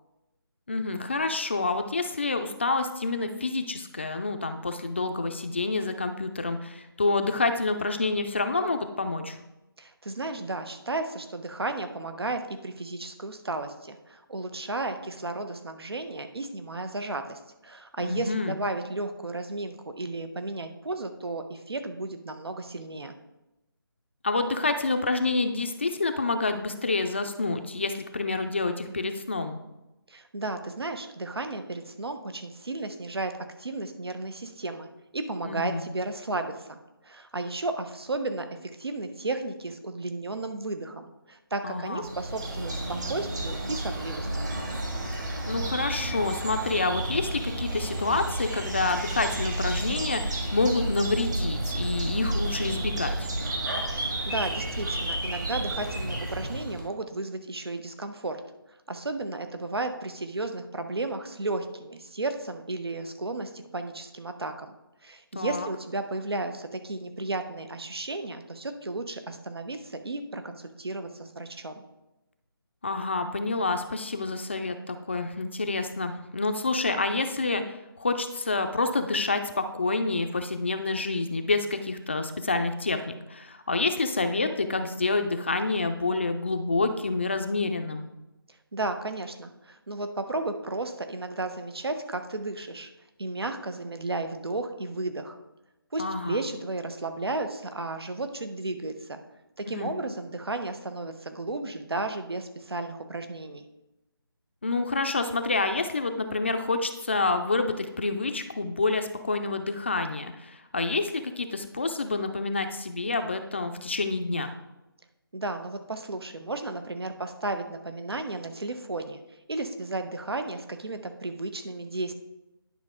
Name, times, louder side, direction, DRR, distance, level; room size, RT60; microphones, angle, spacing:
voice 1, 0.7-9.4 18.0-18.6 24.2-29.6 35.4-35.8 41.6-42.0 45.5-53.3 65.3-65.7 72.8-88.1 96.0-96.4 99.7-99.9 104.6-114.5, left 3 dB, 30° left, 8 dB, 0.4 m, -28 dB
voice 2, 9.8-23.1 30.1-34.9 35.1-36.8 37.0-44.4 53.9-58.4 58.9-64.7 65.0-71.8 88.7-92.9 93.2-95.4 95.9-99.2 99.6-103.7 115.3-119.2 119.5-122.1, right 2 dB, 85° right, 8 dB, 1.1 m, -33 dB
sound 1, 42.0-56.9, right 1 dB, 50° right, 1.8 m, -31 dB
10.5 x 5.3 x 3.7 m, 0.96 s
figure-of-eight pair, 170°, 13 cm